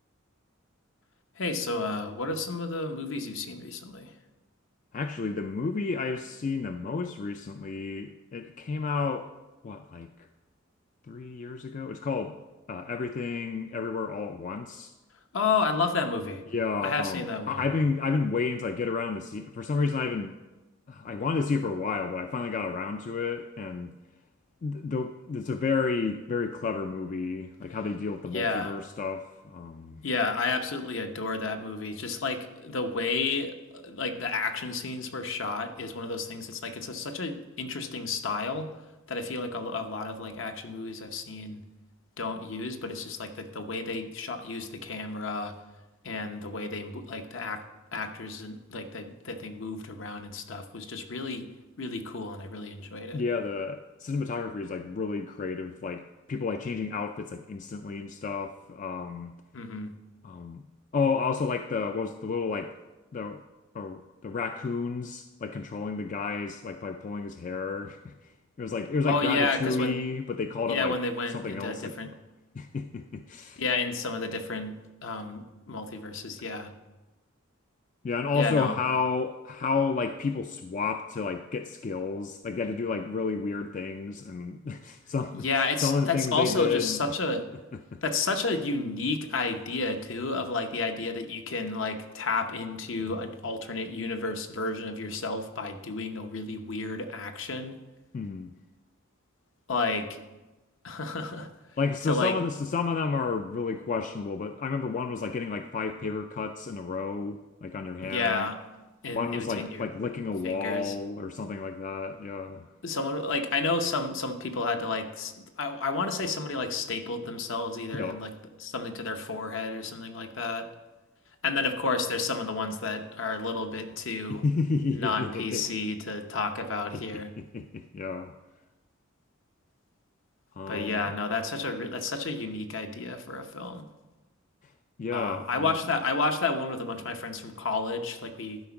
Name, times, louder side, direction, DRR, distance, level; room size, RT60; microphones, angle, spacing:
voice 1, 1.4-4.1 15.3-16.4 16.8-17.6 28.3-28.8 30.0-38.7 39.1-41.6 42.2-45.5 46.0-47.6 47.9-51.5 51.8-53.2 59.5-59.9 69.1-70.0 70.7-72.1 73.6-74.7 75.0-76.7 78.3-78.8 85.3-87.5 88.0-97.8 99.7-100.2 100.8-101.5 102.1-102.3 108.0-108.6 109.0-109.9 110.4-110.9 112.8-118.3 118.6-120.7 121.4-124.4 124.9-127.3 130.7-133.9 135.1-138.6, left 3 dB, 65° left, 6 dB, 0.8 m, -31 dB
voice 2, 4.9-9.3 9.6-10.3 11.1-12.4 12.7-14.9 16.5-20.3 20.9-23.9 24.6-30.0 53.1-59.3 60.2-60.6 60.9-62.8 63.1-63.4 63.7-68.3 68.6-71.0 71.3-71.9 72.5-73.6 78.0-85.5 85.8-87.0 87.9-88.0 98.1-98.5 101.8-108.5 109.1-112.7 117.9-118.2 124.3-125.8 126.9-128.3 130.6-131.1 135.0-135.7, left 4 dB, 40° left, 7 dB, 0.3 m, -31 dB
12.0 x 5.1 x 5.8 m, 1.1 s
head